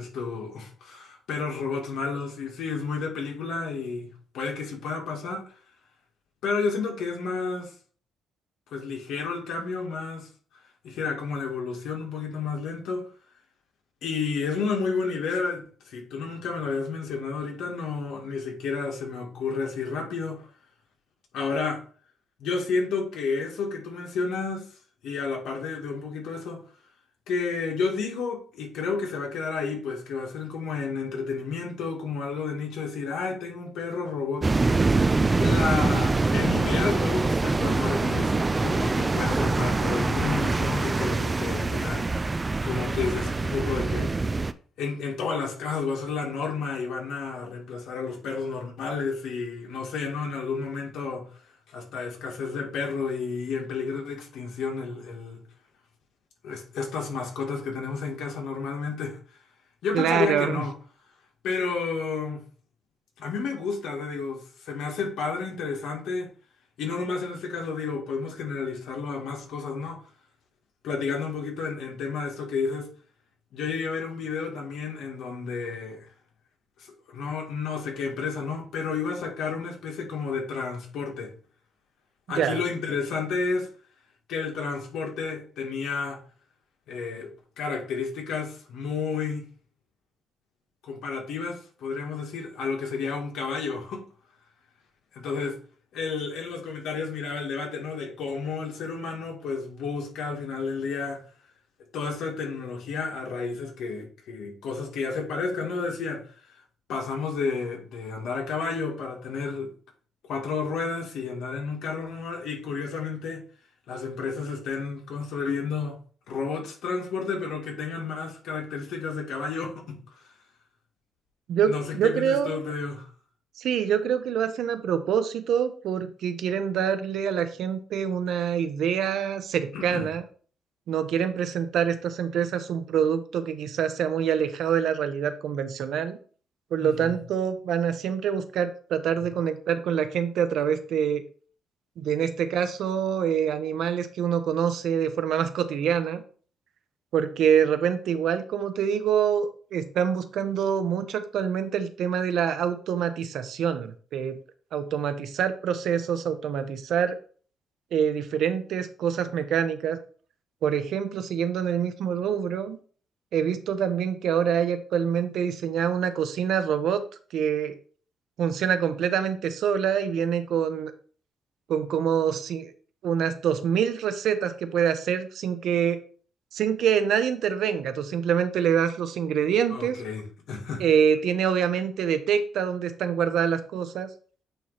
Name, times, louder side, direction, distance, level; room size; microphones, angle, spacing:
voice 1, 0.0-4.1 4.3-5.6 6.4-7.7 8.7-10.3 10.8-13.1 14.0-20.5 21.3-21.8 22.4-24.7 25.0-26.6 27.3-34.5 35.3-42.2 42.6-44.1 44.8-51.3 51.7-55.4 56.4-59.2 59.8-60.7 61.4-62.4 63.2-66.3 66.8-70.0 70.8-72.9 73.5-76.1 76.8-81.3 82.3-83.7 84.3-86.2 86.9-89.5 90.8-94.1 95.1-95.6 95.9-101.2 101.9-106.3 106.9-109.7 110.2-113.4 113.9-116.0 116.3-120.2 121.7-123.1 129.7-130.1 136.8-137.2 139.2-139.3 179.7-180.8, left 4 dB, 80° left, 2.0 m, -31 dB
sound 1, 34.4-44.5, right 3 dB, 20° right, 0.4 m, -24 dB
voice 2, 59.9-60.6 82.4-82.6 121.5-122.6 123.6-130.2 130.9-136.2 136.7-141.2 142.0-146.2 147.1-154.4 154.7-157.2 157.9-160.0 160.6-162.8 163.3-167.0 167.3-167.7 168.4-170.9 171.7-172.7 173.0-176.0 176.5-180.0 180.8-184.1, right 8 dB, 75° right, 0.8 m, -25 dB
8.9 x 3.2 x 4.1 m
cardioid pair, 120°, 0 cm